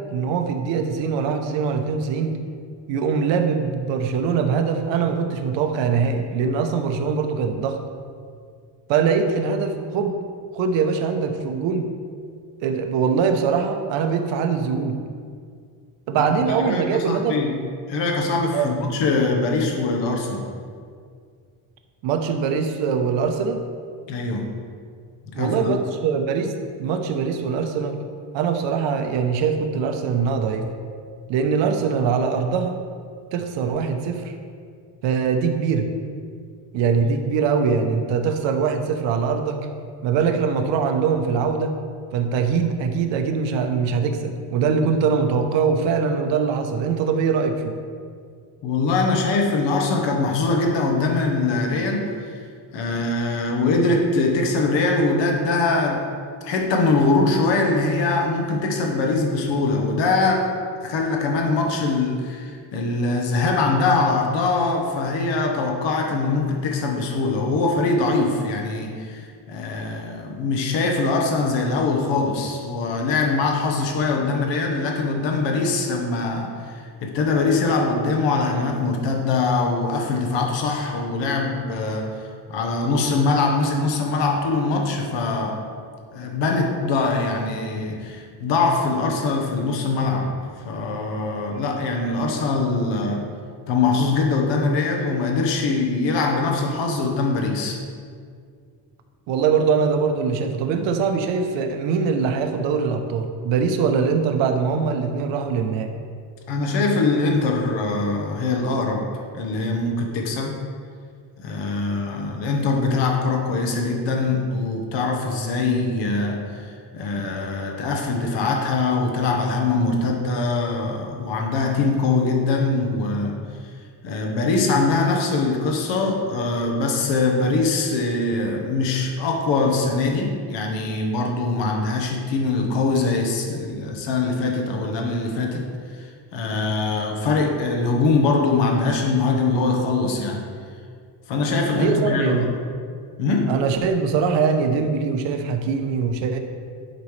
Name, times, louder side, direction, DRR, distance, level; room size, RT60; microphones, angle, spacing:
voice 1, 0.1-2.4 2.9-7.8 8.9-10.1 10.5-11.9 12.6-15.0 16.1-17.4 18.5-18.7 22.0-23.6 25.3-26.5 26.8-28.0 28.3-30.7 31.3-32.8 33.3-34.4 35.0-35.9 36.7-39.7 40.0-41.8 42.1-47.8 99.3-105.9 117.1-117.2 141.7-142.5 143.5-146.4, right 5 dB, 85° right, 6 dB, 0.9 m, -22 dB
voice 2, 16.6-17.6 17.9-20.4 24.1-24.5 25.4-25.8 48.6-52.3 52.7-56.1 56.4-60.5 60.8-82.1 82.5-85.6 86.1-90.3 90.6-93.2 93.6-97.8 106.5-109.1 109.3-110.6 111.4-123.4 124.0-135.6 136.0-140.4 141.3-142.5 143.2-143.5, left 3 dB, 80° left, 2 dB, 1.2 m, -22 dB
10.0 x 5.2 x 3.2 m, 2.1 s
cardioid pair, 135°, 43 cm